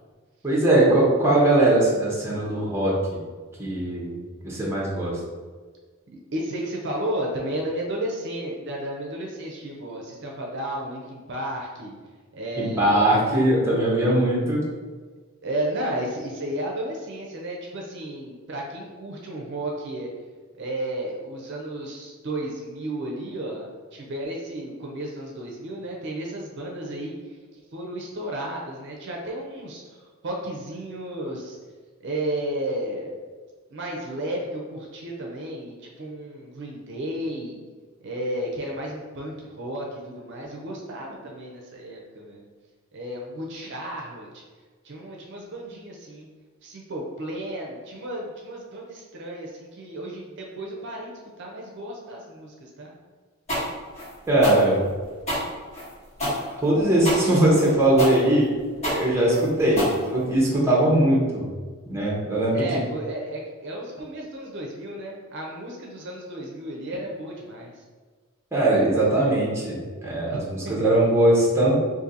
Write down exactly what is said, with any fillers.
Pois é, qual, qual a galera assim da cena do rock que, que você mais gosta? Esse aí que você falou também é da minha adolescência, da, da minha adolescência, tipo System of a Down, Linkin Park. Em É, Parque, eu também ouvia muito. é, não, isso, isso aí é a adolescência, né? Tipo assim, pra quem curte um rock, é, os anos dois mil ali, ó, tiveram esse, no começo dos anos dois mil, né? Teve essas bandas aí que foram estouradas, né? Tinha até uns rockzinhos é, mais leve que eu curtia também, tipo um Green Day, é, que era mais um punk rock e tudo mais. Eu gostava também nessa época, velho. É, um Good Charlotte, tinha, uma, tinha umas bandinhas assim, Simple Plan, tinha, uma, tinha umas bandas estranhas assim que hoje depois eu parei de escutar, mas gosto das músicas, tá? Cara, todos esses que você falou aí, eu já escutei. Eu escutava muito, né? Eu lembro É, que, co- é, é, é os começos dos anos dois mil, né? A música dos anos dois mil ali era boa demais. cara, exatamente. É, as músicas eram boas, tanto.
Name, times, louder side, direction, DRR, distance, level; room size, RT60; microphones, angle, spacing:
voice 1, 0.4-2.9 3.6-4.1 4.4-5.2 12.6-14.6 54.3-54.8 56.6-58.5 58.9-61.5 61.9-62.6 68.5-71.8, right 1 dB, 15° right, -5 dB, 0.7 m, -20 dB
voice 2, 6.1-11.9 12.3-13.4 15.4-20.1 20.6-27.4 27.7-29.8 30.2-31.6 32.0-33.1 33.7-37.6 38.0-42.4 42.9-44.4 44.8-46.3 46.6-52.9 62.5-67.8 70.3-70.9, right 1 dB, 55° right, -1 dB, 0.5 m, -33 dB
sound 1, 53.5-60.6, equal, 30° left, 1.2 m, -28 dB
2.7 x 2.6 x 3.8 m, 1.5 s
head